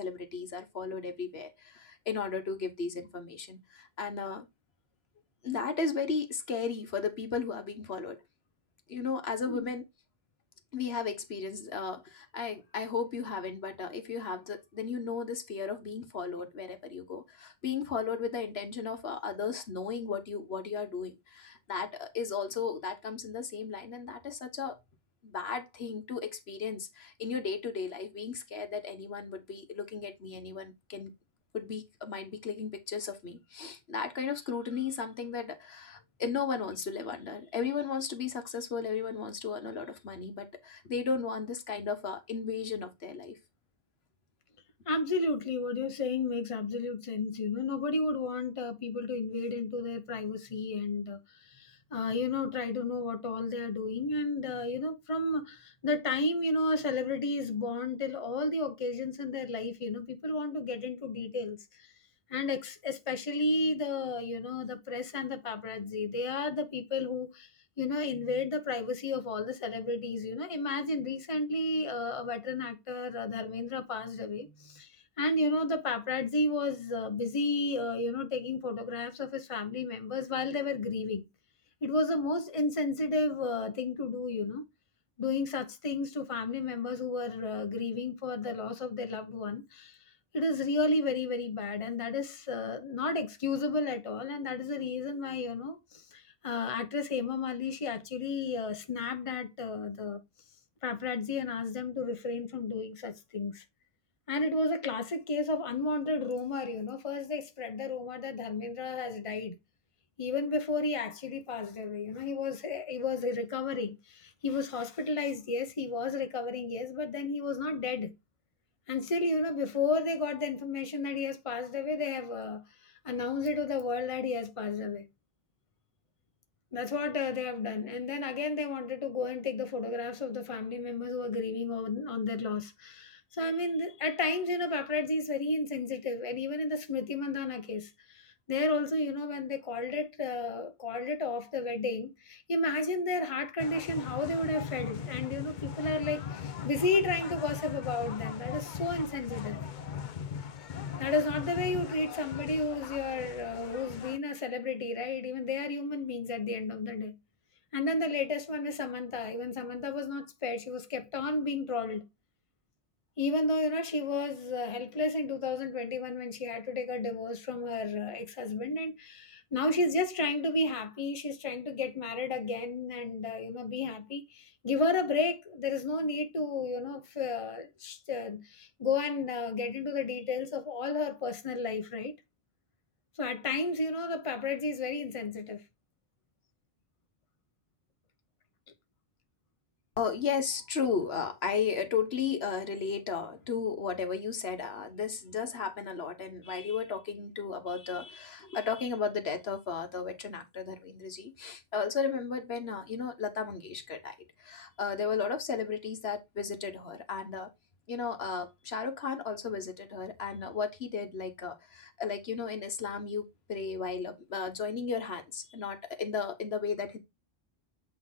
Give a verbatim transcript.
celebrities are followed everywhere in order to give these information. And uh, that is very scary for the people who are being followed. You know, as a woman, we have experienced, uh, i i hope you haven't, but uh, if you have the, then you know this fear of being followed wherever you go, being followed with the intention of uh, others knowing what you what you are doing. That uh, is also, that comes in the same line, and that is such a bad thing to experience in your day to day life, being scared that anyone would be looking at me, anyone can would be might be clicking pictures of me. That kind of scrutiny is something that and no one wants to live under. Everyone wants to be successful, everyone wants to earn a lot of money, but they don't want this kind of uh, invasion of their life. Absolutely, what you're saying makes absolute sense. You know, nobody would want uh, people to invade into their privacy and uh, uh, you know, try to know what all they are doing. And uh, you know, from the time, you know, a celebrity is born till all the occasions in their life, you know, people want to get into details. And ex- especially the, you know, the press and the paparazzi, they are the people who, you know, invade the privacy of all the celebrities. You know, imagine recently uh, a veteran actor, uh, Dharmendra, passed away, and you know, the paparazzi was uh, busy, uh, you know, taking photographs of his family members while they were grieving. It was the most insensitive uh, thing to do, you know, doing such things to family members who were uh, grieving for the loss of their loved one. It is really very very bad, and that is uh, not excusable at all. And that is the reason why, you know, uh, actress Hema Mali, she actually uh, snapped at uh, the paparazzi and asked them to refrain from doing such things. And it was a classic case of unwanted rumor. You know, first they spread the rumor that Dharmendra has died even before he actually passed away. You know, he was he was recovering, he was hospitalized, yes, he was recovering, yes, but then he was not dead. And still, you know, before they got the information that he has passed away, they have uh, announced it to the world that he has passed away. That's what uh, they have done. And then again, they wanted to go and take the photographs of the family members who are grieving on, on their loss. So, I mean, th- at times, you know, paparazzi is very insensitive. And even in the Smriti Mandana case, there also, you know, when they called it uh, called it off the wedding, imagine their heart condition, how they would have felt. And, you know, people are like busy trying to gossip about them. That is so insensitive. That is not the way you treat somebody who's your uh, who's been a celebrity, right? Even they are human beings at the end of the day. And then the latest one is Samantha. Even Samantha was not spared. She was kept on being trolled. Even though, you know, she was uh, helpless in two thousand twenty-one when she had to take a divorce from her uh, ex-husband, and now she's just trying to be happy. She's trying to get married again and uh, you know, be happy. Give her a break. There is no need to, you know, f- uh, sh- uh, go and uh, get into the details of all her personal life, right? So at times, you know, the paparazzi is very insensitive. Oh, yes, true. Uh, I uh, totally uh, relate uh, to whatever you said. Uh, this does happen a lot. And while you were talking to about the uh, talking about the death of uh, the veteran actor Dharmendra ji, I also remembered when uh, you know, Lata Mangeshkar died. Uh, there were a lot of celebrities that visited her, and uh, you know, uh, Shah Rukh Khan also visited her. And uh, what he did, like uh, like you know, in Islam, you pray while uh, uh, joining your hands, not in the in the way that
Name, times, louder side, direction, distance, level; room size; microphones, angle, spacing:
voice 1, 0.0-4.4 5.4-8.2 8.9-9.8 10.7-24.8 25.2-31.1 31.5-43.4 190.0-207.5 207.9-217.0, left 6 dB, 80° left, 1.3 m, -35 dB
voice 2, 44.9-61.9 62.3-67.5 67.8-74.9 75.2-81.2 81.8-84.6 85.2-90.0 90.3-100.2 100.8-103.6 104.3-109.6 110.2-118.1 118.9-125.1 126.7-149.6 151.0-157.1 157.7-162.0 163.2-182.1 183.2-185.6, left 3 dB, 35° left, 0.9 m, -32 dB
sound 1, 143.6-154.2, left 7 dB, 60° left, 0.6 m, -39 dB
8.1 x 3.3 x 3.6 m
omnidirectional pair, 1.0 m